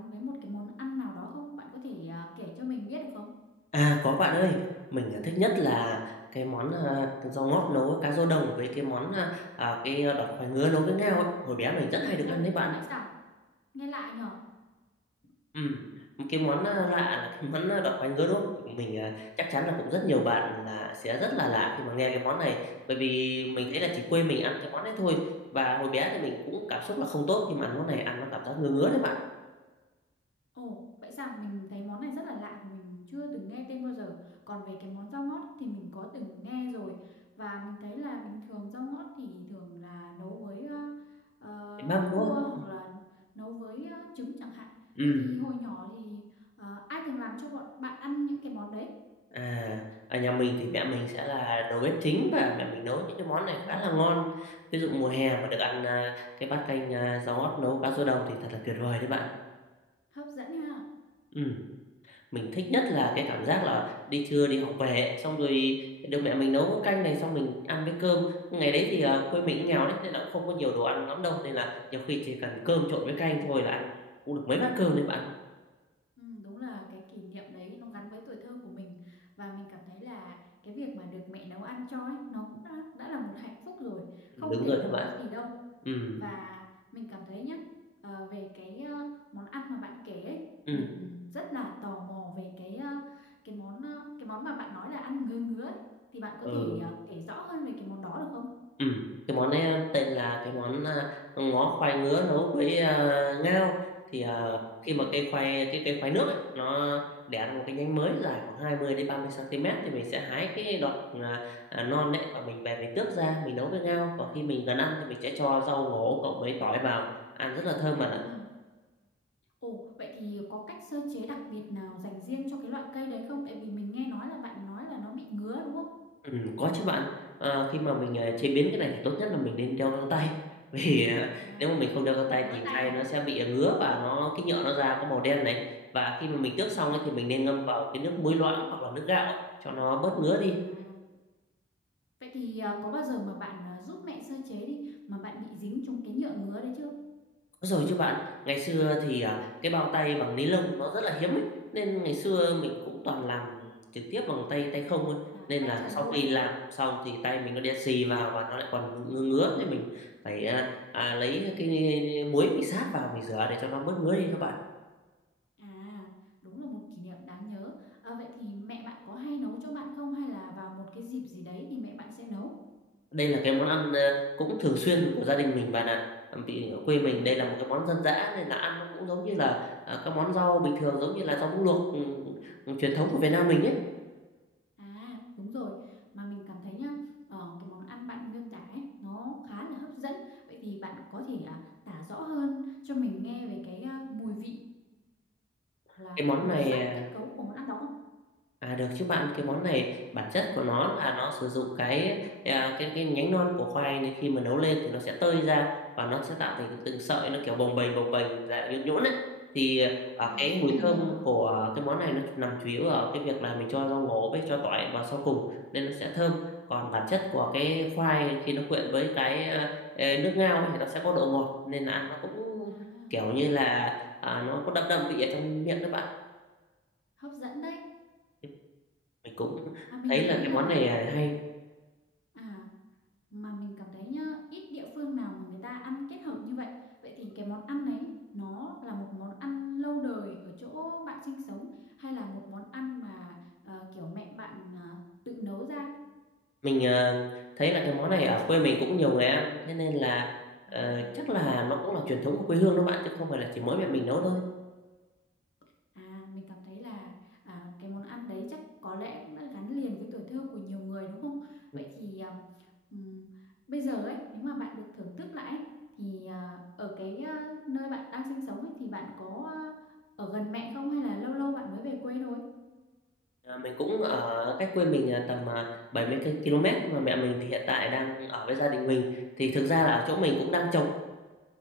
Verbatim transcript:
với một cái món ăn nào đó không? Bạn có thể, à, kể cho mình biết được không? À, có bạn ơi. Mình, à, thích nhất là cái món, a, rau ngót nấu cá rô đồng với cái món, a, à, cái đọt khoai ngứa nấu với ngao ấy. Hồi bé mình rất hay được ăn đấy Ồ, bạn. vậy sao? Nghe lạ nhỉ? Ừm, một cái món, a, lạ là cái món, a, đọt khoai ngứa, đúng không? Mình, à, chắc chắn là cũng rất nhiều bạn là sẽ rất là lạ khi mà nghe cái món này, bởi vì mình thấy là chỉ quê mình ăn cái món đấy thôi. Và hồi bé thì mình cũng cảm xúc là không tốt khi mà ăn món này, ăn nó cảm giác ngứa ngứa đấy bạn. Ồ, vậy sao? Mình thấy món này rất là lạ, mình chưa từng nghe tên bao giờ. Còn về cái món rau ngót thì mình có từng nghe rồi, và mình thấy là bình thường rau ngót thì thường là nấu với, ơ, Thịt ờ, băm, đúng cua không? hoặc là nấu với, ơ, trứng chẳng hạn. Vậy thì Ừm. hồi nhỏ thì, ờ, ai thường làm cho bọn bạn ăn những cái món đấy? À, ở nhà mình thì mẹ mình sẽ là đầu bếp chính và mẹ mình nấu những cái món này khá là ngon. Ví dụ mùa hè mà được ăn, a, cái bát canh, a, rau ngót nấu cá rô đồng thì thật là tuyệt vời đấy bạn. Hấp dẫn ha. Ừm, mình thích nhất là cái cảm giác là đi trưa đi học về ấy, xong rồi được mẹ mình nấu canh này xong mình ăn với cơm. Ngày đấy thì, ờ, quê mình cũng nghèo đấy, nên là cũng không có nhiều đồ ăn lắm đâu, nên là nhiều khi chỉ cần cơm trộn với canh thôi là ăn cũng được mấy bát cơm đấy bạn. Ừm, đúng là cái kỷ niệm đấy nó gắn với tuổi thơ của mình, và mình cảm thấy là cái việc mà được mẹ nấu ăn cho ấy, nó cũng đã đã là một hạnh phúc rồi, Ừm, không đúng rồi tiền đó bạc bạn. gì đâu. Ừm, Và mình cảm thấy nhá, ờ, về cái, ơ, món ăn mà bạn kể ấy, ừm, mình rất là tò mò về cái, ơ, cái món, ơ, cái món mà bạn nói là ăn ngứa ngứa ấy, thì bạn có thể, ừ. ờ, kể rõ hơn về cái món đó được không? Ừm, cái món đấy, a, tên là cái món, a, ngó khoai ngứa nấu với, a, ngao. Thì, ờ, khi mà cây khoai cái cây khoai nước ấy, nó đẻ ra một cái nhánh mới dài khoảng hai mươi đến ba mươi xăng-ti-mét thì mình sẽ hái cái đọt, à, à, non đấy và mình về mình tước ra, mình nấu với ngao. Và khi mình cần ăn thì mình sẽ cho rau ngổ cộng với tỏi vào, ăn rất là thơm bạn ạ. Ừm. Ồ, vậy thì có cách sơ chế đặc biệt nào dành riêng cho cái loại cây đấy không? Tại vì mình nghe nói là bạn nói là nó bị ngứa, đúng không? Ừm, có chứ bạn. Ờ, khi mà mình, à, chế biến cái này thì tốt nhất là mình nên đeo găng tay, vì, à, nếu mà mình không đeo găng tay Ngứa thì tay tay à? nó sẽ bị, à, ngứa và nó cái nhựa nó ra có màu đen này. Và khi mà mình tước xong ấy thì mình nên ngâm vào cái nước muối loãng hoặc là nước gạo ấy, cho nó bớt ngứa đi. Ờ. Vậy thì, ờ, có bao giờ mà bạn, ờ, giúp mẹ sơ chế đi, mà bạn bị dính trúng cái nhựa ngứa đấy chưa? Có rồi chứ bạn. Ngày xưa thì, à, cái bao tay bằng ni lông nó rất là hiếm ấy, nên ngày xưa mình cũng toàn làm trực tiếp bằng tay tay không thôi. À, Nên tay là trần sau khi luôn. làm xong thì tay mình nó đen xì vào và nó lại còn ngứa ngứa, nên mình phải, à, à, lấy cái muối mình sát vào mình rửa để cho nó bớt ngứa đi đó bạn. À, đúng là một kỷ niệm đáng nhớ. Ờ, vậy thì mẹ bạn có hay nấu cho bạn không? Hay là vào một cái dịp gì đấy thì mẹ bạn sẽ nấu? Đây là cái món ăn, ơ, cũng thường xuyên của gia đình mình bạn ạ. Ừm, vì ở quê mình đây là một cái món dân dã nên là ăn nó cũng giống như là, à, các món rau bình thường, giống như là rau muống luộc, ừm, ừm, truyền thống của Việt Nam mình ấy. À, đúng rồi. Mà mình cảm thấy nhá, ờ, cái món ăn bạn miêu tả ấy, nó khá là hấp dẫn. Vậy thì bạn có thể, à, tả rõ hơn cho mình nghe về cái, a, mùi vị hoặc là Cái cái món màu này, sắc, kết à cấu của món ăn đó không? À, được chứ bạn. Cái món này bản chất của nó là nó sử dụng cái, à, cái cái nhánh non của khoai nên khi mà nấu lên thì nó sẽ tơi ra và nó sẽ tạo thành từng sợi nó, kiểu, bồng bềnh, bồng bềnh, dạng nhũn nhũn ấy. Thì, ờ, Ồ, cái rất mùi là thơm nhờ. của cái món này nó nằm chủ yếu ở cái việc là mình cho rau ngổ với cho tỏi vào sau cùng nên nó sẽ thơm. Còn bản chất của cái khoai khi nó quyện với cái, a, ê, nước ngao ấy thì nó sẽ có độ ngọt nên là ăn nó cũng, À, kiểu như là, à, nó có đậm đậm vị ở trong miệng đó bạn. hấp dẫn đấy. Mình cũng Mà mình thấy là thấy cái món này, là à, hay. à, mà mình cảm thấy nhá, ít địa phương nào mà người ta ăn kết hợp như vậy. Vậy thì cái món ăn ấy, nó là một món ăn lâu đời ở chỗ bạn sinh sống, hay là một món ăn mà, ờ, kiểu, mẹ bạn, ờ, tự nấu ra? Mình, ờ, thấy là cái món này ở quê mình cũng nhiều người ăn, thế nên là, ờ, chắc là nó cũng là truyền thống của quê hương đó bạn, chứ không phải là chỉ mỗi mẹ mình nấu thôi. À, mình cảm thấy là, à, cái món ăn đấy chắc có lẽ cũng đã gắn liền với tuổi thơ của nhiều người, đúng không? Ừm. Vậy thì, ờm, ừm, bây giờ ấy, nếu mà bạn được thưởng thức lại ấy, thì, ờ, ở cái, a, nơi bạn đang sinh sống ấy, thì bạn có, a, ở gần mẹ không hay là lâu lâu bạn mới về quê thôi? Ờ, mình cũng ở cách quê mình, à, tầm, à, bảy mươi cây ki-lô-mét, mà mẹ mình thì hiện tại đang ở với gia đình mình. Thì thực ra là ở chỗ mình cũng đang trồng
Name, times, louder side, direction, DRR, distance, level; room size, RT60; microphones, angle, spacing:
voice 1, 0.0-3.3 12.2-13.1 13.7-14.4 23.5-23.9 30.5-34.2 34.5-37.0 37.4-40.9 41.4-43.0 43.3-44.7 45.0-46.2 46.6-48.9 53.5-54.0 60.1-60.8 76.2-80.4 80.6-83.5 83.8-85.5 86.2-86.7 86.9-87.6 88.0-90.4 90.7-95.7 96.1-98.5 104.8-105.2 118.0-118.5 119.6-125.9 131.4-131.8 132.4-132.9 140.6-141.0 142.2-146.9 155.3-156.3 165.6-166.1 166.4-167.7 168.0-172.5 177.0-177.4 184.8-185.7 186.1-186.9 187.3-191.6 191.9-194.6 196.0-196.6 197.1-197.9 210.2-211.2 222.7-223.2 227.2-227.8 229.9-230.9 232.3-232.7 233.3-236.7 237.0-241.7 242.0-243.4 243.6-245.0 245.3-245.9 250.7-251.2 255.9-257.1 257.4-262.4 262.9-263.3 263.7-265.6 266.0-269.7 270.2-272.4, left 1 dB, 70° left, 2 dB, 1.1 m, -39 dB
voice 2, 3.7-4.6 4.9-12.7 15.5-15.8 16.3-25.2 25.5-29.2 41.8-42.3 45.0-45.3 49.3-49.8 50.1-59.3 61.3-61.7 62.1-63.8 64.1-65.7 66.0-68.2 68.5-71.7 71.9-73.9 74.3-75.2 84.4-85.1 85.9-86.2 90.7-90.9 96.4-96.8 98.8-99.0 99.3-103.7 104.1-107.0 107.3-117.0 117.4-118.2 126.3-127.1 127.4-130.3 130.7-135.6 135.9-139.4 139.6-140.6 147.6-148.2 148.5-151.4 151.7-155.2 155.5-156.5 156.8-160.6 160.9-164.5 173.1-174.1 174.4-176.0 176.3-183.7 196.2-197.0 198.6-205.6 206.0-209.2 209.5-209.9 210.2-215.4 215.7-216.4 216.7-219.7 220.0-222.7 223.1-223.9 224.2-226.0 229.4-231.3 246.6-247.3 247.6-250.2 250.7-254.4 261.7-261.8 273.5-275.6 275.9-280.8, left 1 dB, 40° left, 3 dB, 0.9 m, -28 dB
8.6 x 5.2 x 3.1 m, 1.2 s
head